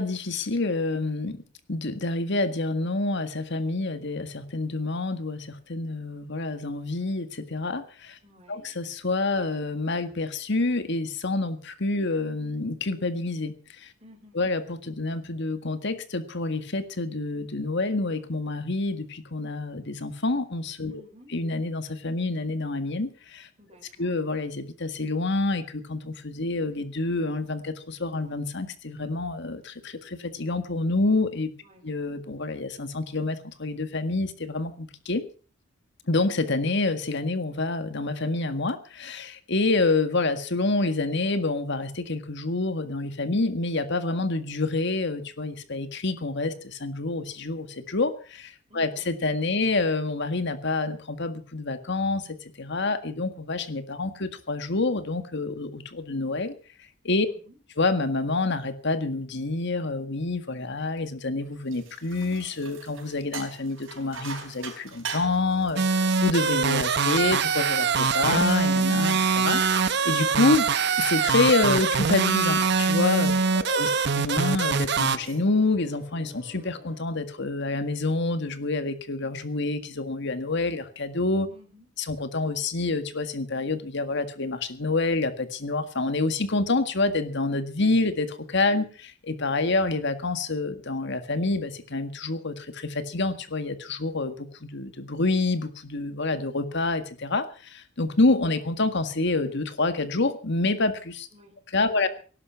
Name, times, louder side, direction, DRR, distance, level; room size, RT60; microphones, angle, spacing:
voice 1, 0.0-1.4 1.7-8.2 8.5-13.9 14.3-21.0 21.3-23.5 24.0-31.5 31.8-35.2 36.1-56.5 57.0-57.3 57.8-70.7 71.0-73.9 74.1-81.5 82.0-101.3 101.7-102.1, left 3 dB, 60° left, 10 dB, 1.8 m, -27 dB
voice 2, 8.2-8.7 14.0-14.4 20.9-21.3 23.6-24.2 31.6-31.9 48.7-49.3 49.6-49.7 57.2-57.6 81.5-81.9 101.3-102.1, equal, 30° right, 1 dB, 4.7 m, -54 dB
sound 1, 61.4-68.2 68.7-71.7 72.2-72.5 72.8-73.2 73.6-73.9 75.0-75.6, right 6 dB, 90° right, 4.9 m, -43 dB
sound 2, 65.2-77.0, left 3 dB, 10° right, 5.6 m, -52 dB
sound 3, 65.8-75.2, right 5 dB, 60° right, 1.0 m, -23 dB
18.5 x 11.0 x 5.8 m, 0.40 s
head